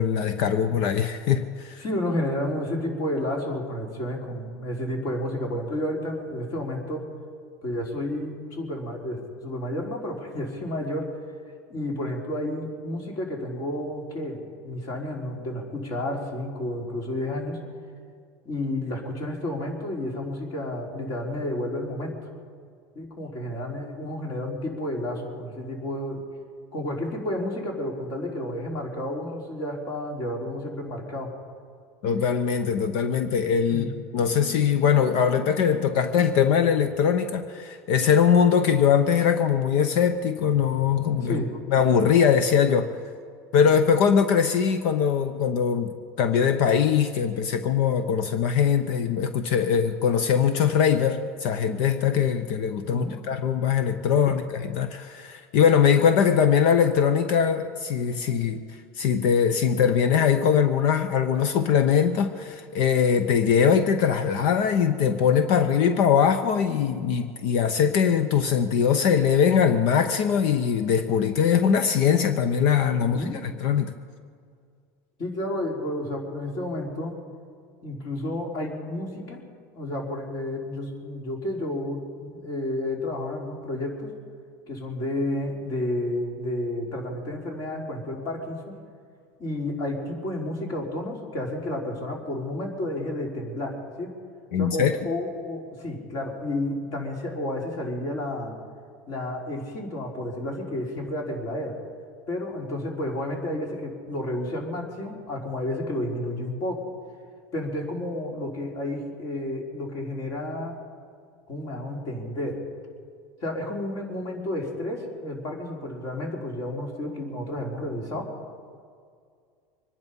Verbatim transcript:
la descargo por ahí. Sí, uno genera un- ese tipo de lazos o conexiones con ese tipo de música. Por ejemplo, yo ahorita en este momento, pues ya soy super, ma- eh, super mayor, no, pero pues ya soy mayor. Y por ejemplo, hay música que tengo que mis años ¿no? de no escuchar, cinco, incluso diez años, y la escucho en este momento y esa música literal me devuelve el momento. Y como que generan, eh, uno genera un tipo de lazo con ese tipo de, con cualquier tipo de música, pero con tal de que lo deje marcado uno, eso ya es para llevarlo uno siempre marcado. Totalmente, totalmente. El, no sé si, bueno, ahorita que tocaste el tema de la electrónica, ese era un mundo que yo antes era como muy escéptico, no, como que Sí, me aburría, decía yo. Pero después cuando crecí, cuando, cuando cambié de país, que empecé como a conocer más gente, y escuché, eh, conocí a muchos ravers, o sea, gente esta que, que le gusta mucho estas rumbas electrónicas y tal. Y bueno, me di cuenta que también la electrónica, si, si, si, te, si intervienes ahí con algunas, algunos suplementos, eh, te lleva y te traslada y te pone para arriba y para abajo y, y- y hace que tus sentidos se eleven al máximo y descubrí que es una ciencia también la, la música electrónica. sí, claro, eh, o sea, en este momento incluso hay música, o sea, por, eh, yo, yo que yo eh, he trabajado en algunos proyectos que son de, de, de tratamiento de enfermedades, por ejemplo, el Parkinson, y hay tipos de música o tonos que hacen que la persona por un momento deje de temblar, ¿sí? O sea, ¿En o, serio? o- o- sí, claro, y también se, o a veces se alivia la, la, el síntoma, por decirlo así, que es siempre la tembladera. Pero entonces, pues obviamente hay veces que lo reduce al máximo, a como hay veces que lo disminuye un poco. Pero entonces como lo que hay, eh, lo que genera, ¿cómo me hago entender? O sea, es como un, me- un momento de estrés, el Parkinson, pues realmente, pues ya unos estudios que nosotros hemos realizado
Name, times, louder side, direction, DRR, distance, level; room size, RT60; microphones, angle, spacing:
voice 1, 0.0-1.8 32.0-41.4 41.7-43.0 43.5-58.6 59.0-73.2 73.6-73.9 94.5-95.0, left 7 dB, 65° left, 9 dB, 0.9 m, -22 dB
voice 2, 1.8-7.1 7.6-11.1 11.7-17.6 18.4-22.2 22.9-26.2 26.7-31.3 33.7-33.9 41.2-41.5 52.9-53.2 73.0-73.4 75.2-77.1 77.8-79.4 79.7-84.1 84.7-88.8 89.4-94.2 94.6-98.5 99.1-101.8 102.3-106.9 107.5-110.8 111.5-112.6 113.4-118.3, left 1 dB, 45° left, 0 dB, 4.0 m, -31 dB
24.5 x 10.5 x 5.5 m, 2.2 s
supercardioid pair, 120°, 9 cm